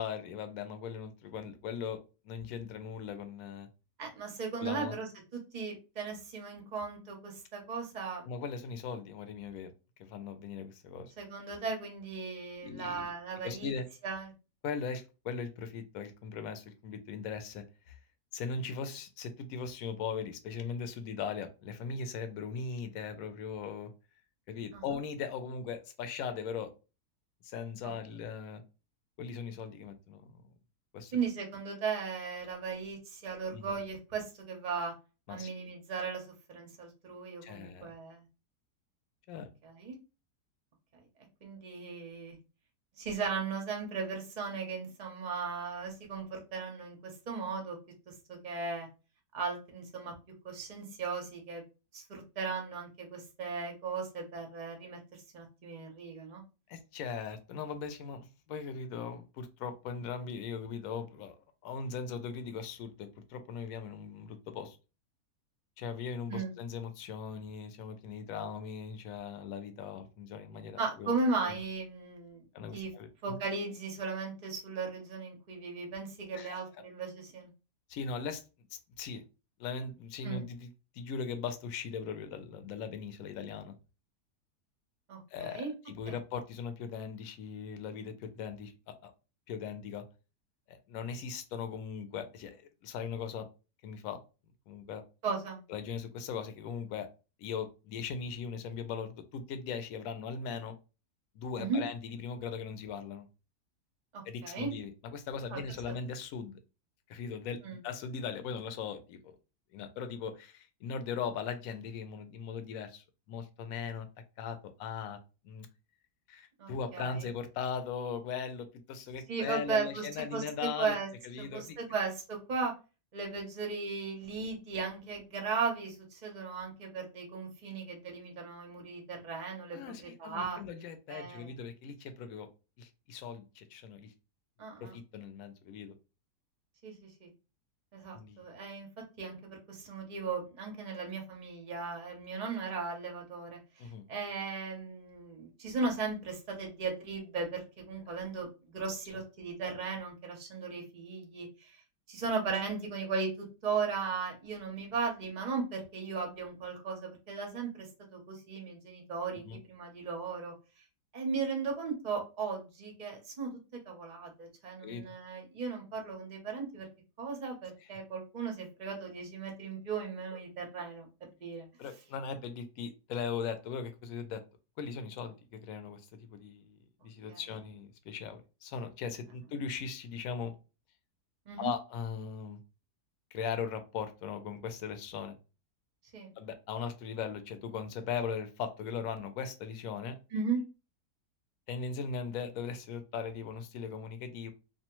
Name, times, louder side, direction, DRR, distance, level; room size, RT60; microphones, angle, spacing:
voice 1, 0.0-3.7 4.6-4.9 8.2-9.7 10.0-11.1 12.6-13.1 13.4-13.9 14.6-18.0 18.3-23.9 24.5-26.7 27.4-28.6 29.2-30.4 30.9-31.2 33.5-33.8 35.3-35.7 37.4-37.9 39.3-39.5 56.7-61.3 61.6-64.8 65.8-71.6 72.5-73.4 76.3-76.6 77.9-78.4 78.7-79.2 79.6-80.7 80.9-83.7 85.3-89.1 89.5-90.0 90.7-93.5 93.8-94.2 94.7-95.0 95.7-97.1 97.4-100.7 101.3-103.3 104.3-106.6 107.1-109.3 109.7-114.1 114.4-115.2 115.4-115.7 116.3-121.0 121.2-121.8 129.7-132.5 132.8-134.1 134.8-135.9 138.1-138.4 143.8-144.1 159.4-159.6 164.8-165.0 170.3-170.4 171.8-174.4 174.8-180.5 181.6-182.6 183.3-185.4 186.4-190.2 191.7-194.5, left 6 dB, 70° left, 8 dB, 0.9 m, -39 dB
voice 2, 4.0-5.1 5.5-8.2 11.2-13.7 14.0-14.3 24.7-25.0 27.8-27.9 31.1-34.9 35.3-38.3 39.6-40.0 41.4-42.4 43.0-47.8 48.1-48.9 49.3-50.1 50.4-51.6 51.9-55.0 55.3-56.4 66.3-66.5 70.8-72.4 72.7-72.9 73.2-77.5 80.2-80.4 85.1-85.7 86.1-86.2 95.2-95.6 101.6-101.8 104.1-104.7 105.5-105.6 105.9-106.0 107.6-107.8 116.6-117.3 119.3-121.1 121.4-122.7 123.1-130.6 131.1-131.5 134.6-135.0 136.8-137.3 137.9-138.9 139.2-151.7 152.1-160.5 161.1-163.5 163.9-166.9 167.2-171.1 171.4-171.7 177.3-177.4 181.5-181.7 186.1-186.3 190.3-190.6, right 4 dB, 55° right, 1 dB, 0.5 m, -37 dB
2.7 x 2.2 x 2.9 m, 0.30 s
omnidirectional pair, 1.8 m